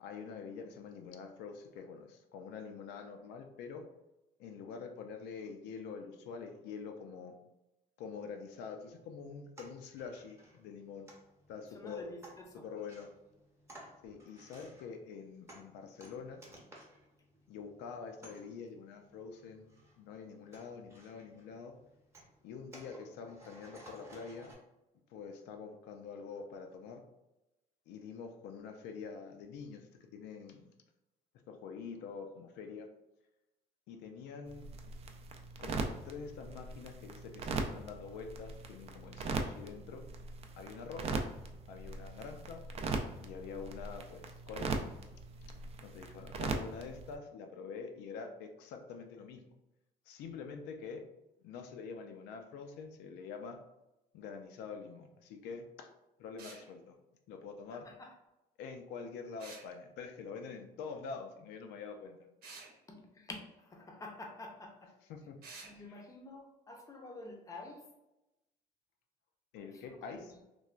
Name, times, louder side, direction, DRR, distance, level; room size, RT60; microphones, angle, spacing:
voice 1, 0.0-3.8 4.4-7.3 8.0-11.1 11.5-12.2 12.6-13.1 14.0-16.4 17.5-19.7 20.0-21.7 22.4-24.5 25.1-27.0 27.9-30.7 31.5-32.9 33.9-34.7 35.6-40.0 40.6-41.3 41.7-42.6 43.2-45.1 45.8-49.4 50.1-51.0 51.4-53.6 54.1-55.9 56.2-57.0 57.3-57.9 58.6-62.3 65.1-65.4 65.7-65.8 69.5-70.3, left 5 dB, 85° left, 5 dB, 0.4 m, -46 dB
sound 1, 9.5-24.5, right 1 dB, 15° right, 0.8 m, -58 dB
voice 2, 11.7-12.6 57.7-58.1 62.9-64.9 65.6-67.8 69.6-70.2, left 2 dB, 20° left, 1 dB, 0.5 m, -49 dB
sound 2, 34.5-47.2, right 3 dB, 40° right, 0.3 m, -40 dB
sound 3, 56.4-56.6 59.4-59.7 62.4-62.7 65.4-65.7, right 3 dB, 65° right, 0.8 m, -49 dB
3.1 x 2.1 x 2.4 m, 0.95 s
cardioid pair, 110°, 17 cm